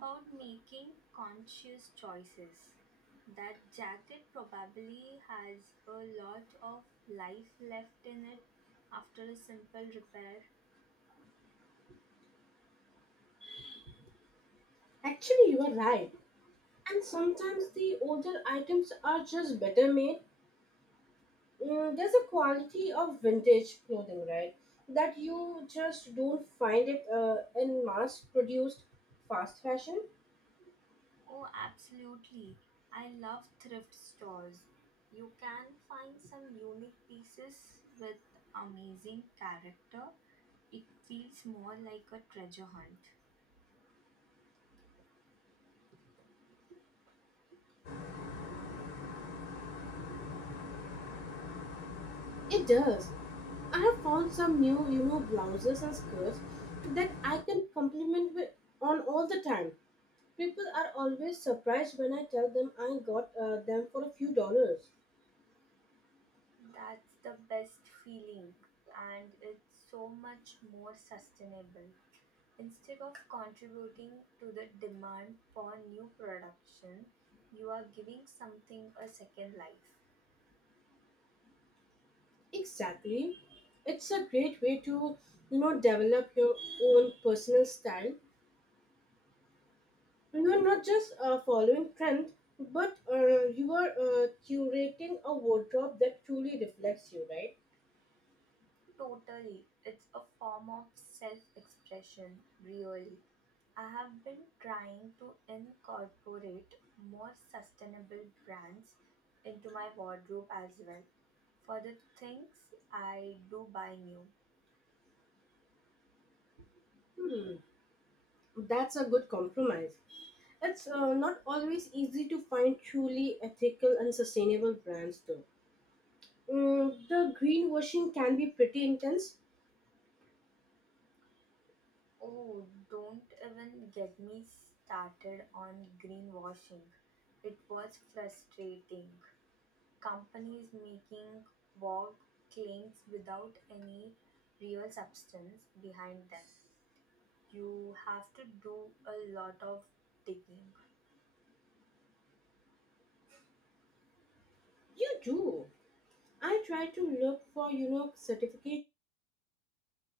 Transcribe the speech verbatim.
About making conscious choices. That jacket probably has a lot of life left in it after a simple repair. Actually, you are right. And sometimes the older items are just better made. Mm, there's a quality of vintage clothing, right? That you just don't find it uh, in mass produced fast fashion. Oh, absolutely. I love thrift stores. You can find some unique pieces with amazing character. It feels more like a treasure hunt. It does. I have found some new, you know, blouses and skirts that I can compliment with on all the time. People are always surprised when I tell them I got uh, them for a few dollars. That's the best feeling, and it's so much more sustainable. Instead of contributing to the demand for new production, you are giving something a second life. Exactly. It's a great way to, you know, develop your own personal style. You are not just uh, following trend, but uh, you are uh, curating a wardrobe that truly reflects you, right? Totally, it's a form of self expression, really. I have been trying to incorporate more sustainable brands into my wardrobe as well. For the things I do buy new. Hmm. That's a good compromise. It's uh, not always easy to find truly ethical and sustainable brands, though. Mm, the greenwashing can be pretty intense. Oh, don't even get me started on greenwashing. It was frustrating. Companies making vague claims without any real substance behind them. You have to do a lot of digging. You do. I try to look for, you know, certification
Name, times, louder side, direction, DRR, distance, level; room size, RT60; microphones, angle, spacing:
voice 1, 0.0-2.7 3.3-6.8 7.1-8.4 8.9-10.5 16.1-16.2 31.3-32.6 32.9-34.6 35.1-38.2 38.5-40.4 40.7-43.1 46.5-46.8 48.5-48.7 50.0-50.5 66.6-67.0 67.2-68.5 68.9-71.9 72.6-77.1 77.5-79.9 98.9-103.2 103.8-106.6 107.0-108.9 109.4-111.1 111.6-114.3 116.7-116.8 132.2-136.9 137.4-139.3 140.0-141.5 141.7-142.2 142.5-144.1 144.6-146.6 147.5-149.9 150.3-150.9 153.3-153.4, right 5 dB, 75° right, 5 dB, 1.0 m, -47 dB
voice 2, 13.4-14.0 15.0-16.1 16.9-20.2 21.6-24.5 24.9-28.7 29.3-30.1 52.5-53.1 53.7-56.4 56.9-58.5 58.8-59.7 60.4-64.8 82.5-83.6 83.9-85.1 85.5-88.1 90.3-92.3 92.6-97.5 117.2-117.6 118.6-120.3 120.6-125.4 126.5-129.3 155.0-155.7 156.4-158.8, left 1 dB, ahead, 0 dB, 0.3 m, -31 dB
sound 1, 47.8-57.4, left 3 dB, 30° left, 0.8 m, -43 dB
2.9 x 2.3 x 2.5 m, 0.22 s
hypercardioid pair, 110°, 34 cm